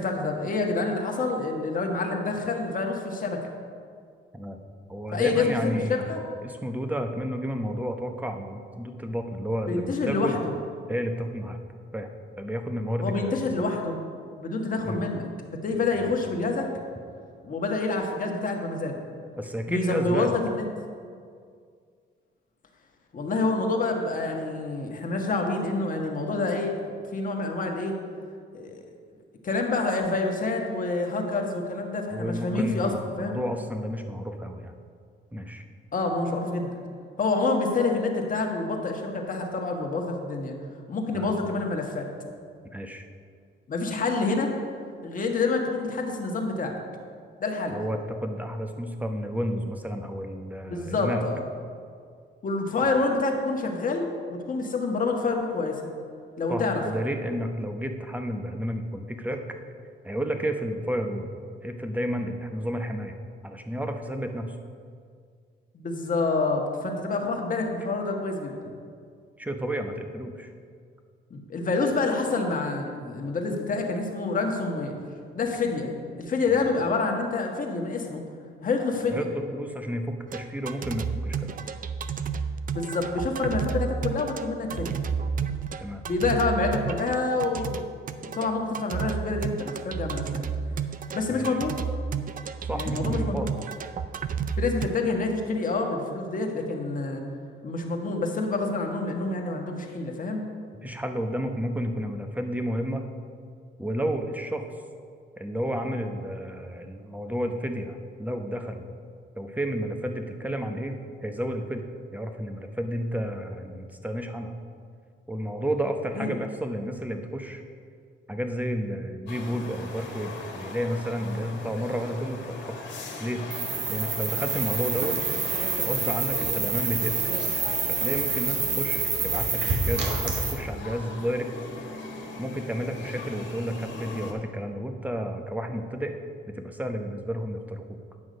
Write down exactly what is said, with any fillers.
ايه يا جدعان اللي حصل؟ اللي هو المعلم دخل فيروس في الشبكه. هو فاي دايما جهاز في يعني الشبكه اسمه دودة، كمان جه من الموضوع اتوقع دودة البطن اللي هو اللي بينتشر بتاكل، لوحده. هي اللي بتاكل معاك، فاهم؟ فبياخد من الموارد هو بينتشر الجهاز. لوحده بدون تدخل مم. منك، بالتالي بدا يخش في جهازك وبدا يلعب في الجهاز بتاعك بمزاج، بس اكيد في بيبوظ لك اسباب. النت. والله هو الموضوع بقى, بقى يعني احنا مالناش دعوه بيه، لانه يعني الموضوع ده ايه، في نوع من انواع الايه، إيه، كلام بقى فيروسات وهاكرز والكلام ده، فاحنا مش فاهمين فيه وممكن اصلا، فاهم؟ الموضوع اصلا ده مش معروف قوي يعني. ماشي. اه هو مش معروف جدا. هو عموما بيستهلك النت بتاعك ويبطئ الشبكه بتاعتك طبعا ويبوظ لك الدنيا، وممكن يبوظ لك كمان الملفات. ماشي. مفيش حل هنا غير انت دايما تكون بتحدث النظام بتاعك، ده الحل. هو تاخد احدث نسخة من الويندوز مثلا او ال- بالظبط الماك. اه. والفاير وول بتاعك يكون شغال وتكون بتستخدم برامج فاير وول كويسه لو صح، تعرف. بدليل انك لو جيت تحمل برنامج يكون فيه كراك هيقول لك اقفل الفاير وول، اقفل دايما نظام الحماية علشان يعرف يثبت نفسه. بالظبط، فانت تبقى واخد بالك من الحوار ده كويس جدا. شيء طبيعي ما تقفلوش. الفيروس بقى اللي حصل مع المدرس بتاعي كان اسمه رانسوم وير، ده الفديه. الفديه ده بيبقى عباره عن انت فديه من اسمه، هيطلب فديه. هيطلب فلوس عشان يفك التشفير وممكن ما يفكش كده. بالظبط، بيشفر الملفات بتاعتك كلها ويطلب منك فديه. تمام. بيضيع طبعا بياناتك كلها، وطبعا ممكن تدفع مبالغ كبيره جدا عشان ترجع من الشبكه، بس مش مضمون. صح، مش الموضوع مش مضمون مضمون. خالص. في ناس بتتجه ان هي تشتري اه بالفلوس ديت، لكن آه، مش مضمون، بس انا بقى غصب عنهم لانهم يعني ما عندهمش حيله، فاهم؟ مفيش حل قدامك، ممكن يكون الملفات دي مهمة، ولو الشخص اللي هو عامل ال- الموضوع الفدية لو دخل لو فهم الملفات دي بتتكلم عن ايه هيزود الفدية، يعرف ان الملفات دي انت ما تستغناش عنها. والموضوع ده اكتر حاجة ايوه بيحصل للناس اللي بتخش حاجات زي الديب ويب او الدارك ويب، يلاقي مثلا الجهاز بتاعه مرة واحدة كله اتفجر. ليه؟ لانك لو دخلت الموضوع دوت غصب عنك انت الامان بيتقفل، فتلاقي ممكن ناس تخش تبعت لك لينكات او حتى تخش على الجهاز دايركت، ممكن تعمل لك مشاكل وتقول لك هات فيديو وهات الكلام ده، وانت كواحد مبتدئ بتبقى سهل بالنسبه لهم يخترقوك.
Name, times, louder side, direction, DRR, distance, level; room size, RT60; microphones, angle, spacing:
voice 1, 0.0-3.4 5.1-6.2 9.7-10.5 13.0-14.0 14.4-16.7 17.4-19.0 19.7-20.6 23.1-28.0 28.5-28.8 29.4-32.9 33.2-33.4 35.9-36.8 37.2-40.5 40.9-42.1 43.7-44.5 45.0-46.7 47.4-47.8 50.6-51.4 52.4-55.9 56.4-56.8 65.7-68.7 71.3-75.0 75.3-78.2 78.6-79.3 82.7-85.1 86.1-87.9 88.2-90.4 91.1-91.8 92.7-93.5 94.6-97.2 97.6-100.4 116.1-116.3, left 3 dB, 45° left, 1 dB, 1.4 m, -27 dB
voice 2, 4.9-6.1 6.4-10.4 10.9-11.6 11.9-12.1 12.4-13.4 14.8-15.0 15.9-16.1 19.4-20.4 32.1-34.7 35.3-35.6 41.1-41.3 42.7-43.1 47.7-51.2 56.5-59.4 60.0-61.3 61.6-63.2 63.4-64.6 69.4-70.5 76.5-76.6 79.1-81.6 85.8-86.0 86.3-86.4 91.3-91.6 92.6-93.5 100.8-103.1 103.8-104.7 105.4-108.9 109.4-111.8 112.1-114.5 115.3-117.6 118.3-122.9 123.2-123.4 123.9-125.2 125.8-127.3 127.9-131.5 132.4-136.1 136.5-138.0, equal, 10° right, 5 dB, 0.9 m, -31 dB
sound 1, 80.3-94.9, right 6 dB, 45° right, 0.5 m, -31 dB
sound 2, 119.3-134.3, left 3 dB, 65° left, 1.7 m, -40 dB
sound 3, 123.5-130.5, right 4 dB, 65° right, 1.6 m, -27 dB
9.8 x 6.1 x 5.2 m, 2.1 s
cardioid pair, 90°, 20 cm